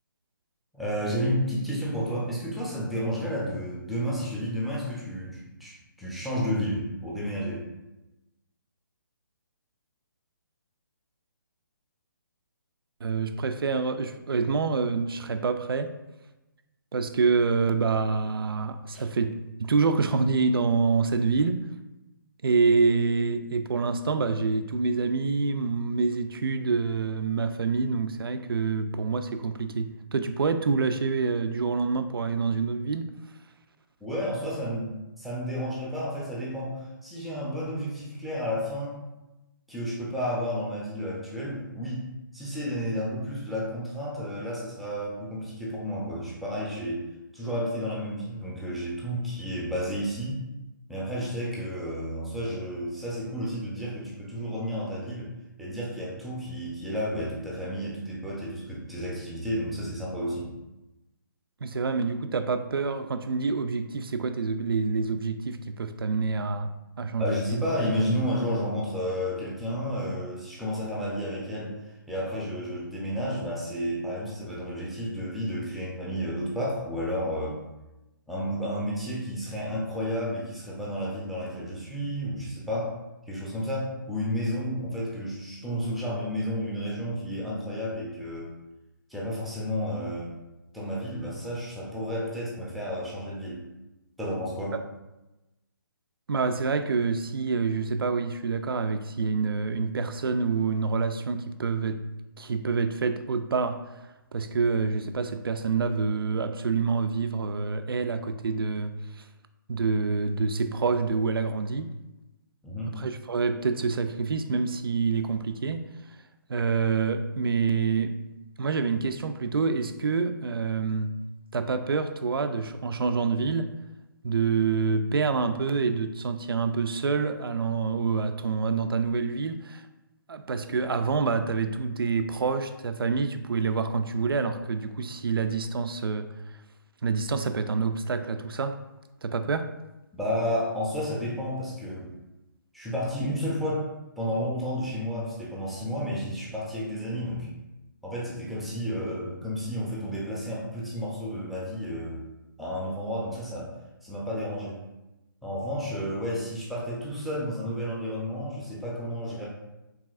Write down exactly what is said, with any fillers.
Euh, j'avais une petite question pour toi. Est-ce que toi, ça te dérangerait là de demain, si je te dis demain, est-ce que tu, tu, tu, tu changes de ville pour déménager? Euh, je préfère, je- honnêtement, euh, je serais pas prêt parce que euh, bah ça fait toujours que je grandis dans cette ville et, et pour l'instant bah j'ai tous mes amis, mes études, euh, ma famille, donc c'est vrai que pour moi c'est compliqué. Toi tu pourrais tout lâcher euh, du jour au lendemain pour aller dans une autre ville? Ouais, en soi, ça me, ça me dérangerait pas. En fait, ça dépend. Si j'ai un bon objectif clair à la fin que je peux pas avoir dans ma ville actuelle, oui. Si c'est un peu plus de la contrainte, euh, là, ça sera plus compliqué pour moi, quoi. Je suis pareil, j'ai toujours habité dans la même ville, donc euh, j'ai tout qui est basé ici. Mais après, je sais que, euh, en soi, je, ça, c'est cool aussi de te dire que tu peux toujours revenir dans ta ville et te dire qu'il y a tout qui, qui est là, quoi. Il y a toute ta famille, il y a tous tes potes, il y a tout ce que, tes activités, donc ça, c'est sympa aussi. Oui, c'est vrai, mais du coup t'as pas peur quand tu me dis objectif, c'est quoi tes, ob- les, les objectifs qui peuvent t'amener à, à Bah, changer je de sais ville? pas, imaginons un jour je rencontre euh, quelqu'un, euh, si je commence à faire ma vie avec elle et après je, je déménage, bah c'est par exemple ça peut être un objectif de vie de créer une famille euh, d'autre part, ou alors euh, un, un métier qui serait incroyable et qui serait pas dans la ville dans laquelle je suis, ou je sais pas, quelque chose comme ça, ou une maison, en fait que je tombe sous le charme d'une maison ou d'une région qui est incroyable et que qu'il n'y a pas forcément euh, dans ma ville, bah ça, je- ça pourrait peut-être me faire euh, changer de ville. Toi, t'en penses quoi? Bah, c'est vrai que si, euh, je sais pas, oui, je suis d'accord avec s'il y a une, une personne ou une relation qui peuvent être, qui peuvent être faites autre part, parce que, euh, je sais pas, cette personne-là veut absolument vivre, euh, elle, à côté de, de, de ses proches, de où elle a grandi. Mhm. Après, je ferais peut-être ce sacrifice, même s'il est compliqué. Euh, mais moi, j'avais une question plutôt. Est-ce que euh, t'as pas peur, toi, de, ch- en changeant de ville, de perdre un peu et de te sentir un peu seul allant au- à ton, dans ta nouvelle ville? Parce que avant, bah, tu avais tous tes proches, ta famille, tu pouvais les voir quand tu voulais, alors que du coup, si la distance, euh, la distance, ça peut être un obstacle à tout ça. T'as pas peur? Bah, en soi, ça dépend parce que je suis parti une seule fois pendant longtemps de chez moi, c'était pendant six mois, mais j'y- je suis parti avec des amis, donc en fait, c'était comme si, euh, comme si en fait, on déplaçait un petit morceau de ma vie euh, à un autre endroit, donc ça, ça, ça m'a pas dérangé. En revanche, euh, ouais, si je partais tout seul dans un nouvel environnement, je sais pas comment je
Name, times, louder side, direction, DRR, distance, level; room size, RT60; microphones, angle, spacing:
voice 1, 0.7-7.6 18.9-19.0 34.0-38.9 39.7-42.0 42.3-47.0 47.3-50.4 50.9-55.3 55.6-60.5 67.2-71.8 72.1-77.6 78.3-82.9 83.3-88.5 89.1-90.4 90.7-93.6 94.2-94.8 112.6-113.0 140.1-142.1 142.7-143.8 144.2-147.5 148.0-152.2 152.6-153.7 154.0-154.8 155.4-159.5, equal, ahead, -5 dB, 0.6 m, -31 dB
voice 2, 13.0-15.9 16.9-21.6 22.4-33.1 61.6-67.6 94.7-94.8 96.3-102.0 102.4-103.8 104.3-109.3 109.7-111.9 113.0-115.9 116.5-118.2 118.6-121.1 121.5-123.7 124.2-129.8 130.3-136.3 137.0-138.8 139.2-139.7, right 4 dB, 90° right, 9 dB, 0.4 m, -27 dB
4.7 x 3.4 x 2.4 m, 1.0 s
hypercardioid pair, 150°, 12 cm